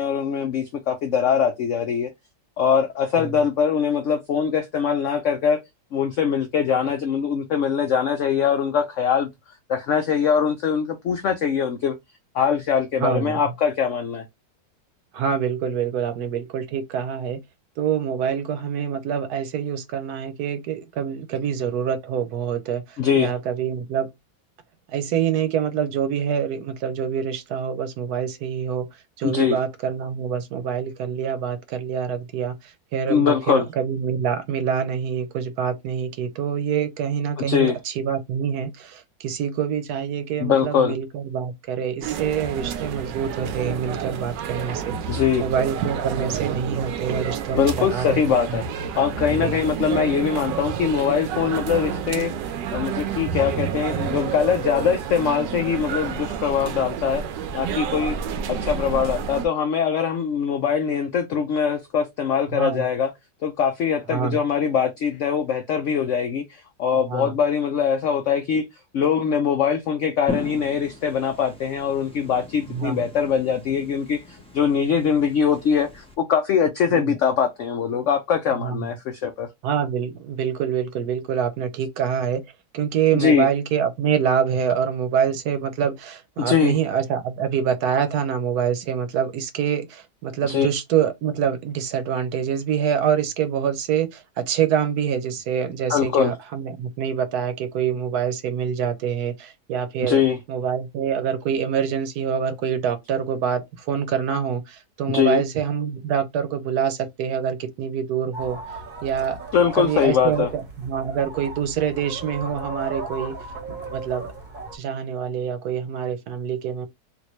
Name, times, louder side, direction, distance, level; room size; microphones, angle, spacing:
voice 1, 0.0-2.1 2.6-5.6 5.9-9.3 9.7-12.0 12.3-14.2 23.0-23.3 29.2-29.6 33.1-33.7 37.5-37.7 40.4-41.0 45.1-45.4 47.5-48.7 49.0-52.3 52.7-57.2 57.5-58.2 58.5-63.1 63.4-68.7 68.9-79.5 83.1-83.5 86.4-86.8 90.4-90.7 95.9-96.3 100.0-100.4 105.1-105.4 109.5-110.5, left 7 dB, 85° left, 0.6 m, -22 dB
voice 2, 13.0-13.4 15.1-17.4 17.8-24.1 24.9-28.9 29.2-45.1 45.4-48.2 48.5-48.6 49.3-49.6 62.5-62.9 64.1-64.4 67.1-67.3 72.7-73.0 76.9-77.2 78.6-78.9 79.6-82.4 82.7-100.2 100.5-108.6 109.0-109.4 109.7-113.3 113.7-114.3 114.7-116.9, right 8 dB, 70° right, 1.1 m, -25 dB
sound 1, 42.0-59.5, right 7 dB, 85° right, 1.3 m, -30 dB
sound 2, 70.3-76.1, left 2 dB, 10° left, 0.3 m, -39 dB
sound 3, 108.3-114.8, right 3 dB, 35° right, 0.8 m, -36 dB
3.4 x 2.5 x 3.0 m
omnidirectional pair, 1.9 m